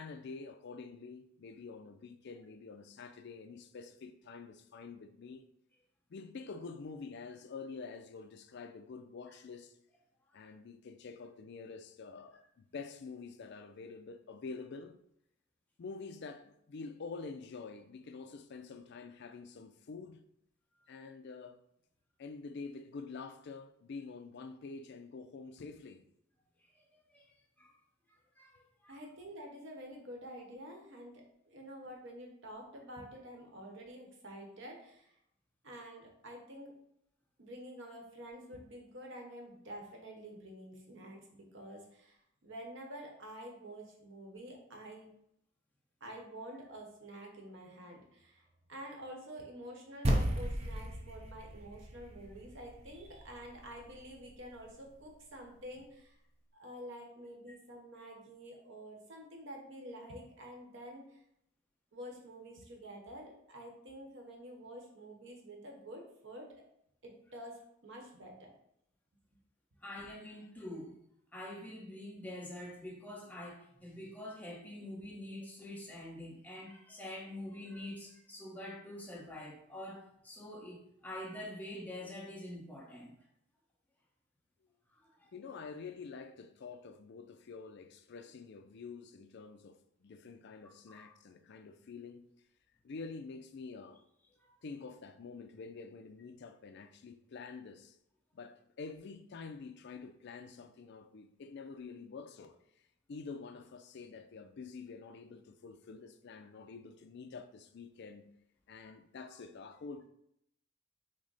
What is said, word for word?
plan a day accordingly, maybe on a weekend, maybe on a Saturday, any specific time is fine with me. We'll pick a good movie as earlier as you described, a good watch list, and we can check out the nearest uh, best movies that are available available movies that we'll all enjoy. We can also spend some time having some food and uh, end the day with good laughter, being on one page, and go home safely. I think that is a very good idea. And you know what, when you talked about it, I'm already excited. And I think bringing our friends would be good. And I'm definitely bringing snacks because whenever I watch movie, I I want a snack in my hand. And also emotional support snacks for my emotional movies, I think. And I believe we can also cook something uh, like maybe some Maggie or something that we like, and then watch movies together. I think when you watch movies with a good food, it does much better. I am into. I will bring dessert because I because happy movie needs sweets ending and sad movie needs sugar to survive. Or so e- either way, dessert is important. You know, I really like the thought of both of you all expressing your views in terms of different kind of snacks and the kind of feeling. Really makes me uh, think of that moment when we are going to meet up and actually plan this. But every time we try to plan something out, we, it never really works out. Either one of us say that we are busy, we are not able to fulfill this plan, not able to meet up this weekend, and that's it. Our whole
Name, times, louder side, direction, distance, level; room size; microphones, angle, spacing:
voice 1, 0.0-5.4 6.1-9.8 10.3-15.0 15.8-20.2 20.9-21.6 22.2-26.0 85.3-92.2 92.8-94.0 94.6-98.0 98.3-102.6 103.1-108.3 108.7-110.1, left 4 dB, 55° left, 0.4 m, -47 dB
voice 2, 26.9-27.3 27.6-27.7 28.1-29.0 69.8-71.0 71.3-83.1 84.9-85.3 90.9-91.1 94.4-94.5 108.8-108.9, left 1 dB, 10° left, 0.9 m, -46 dB
voice 3, 28.9-35.2 35.6-36.7 37.4-45.1 46.0-56.1 56.5-61.2 61.9-66.5 67.0-68.5, equal, 60° right, 1.0 m, -49 dB
sound 1, 50.0-54.6, right 1 dB, 30° right, 0.6 m, -36 dB
6.2 x 2.1 x 4.0 m
head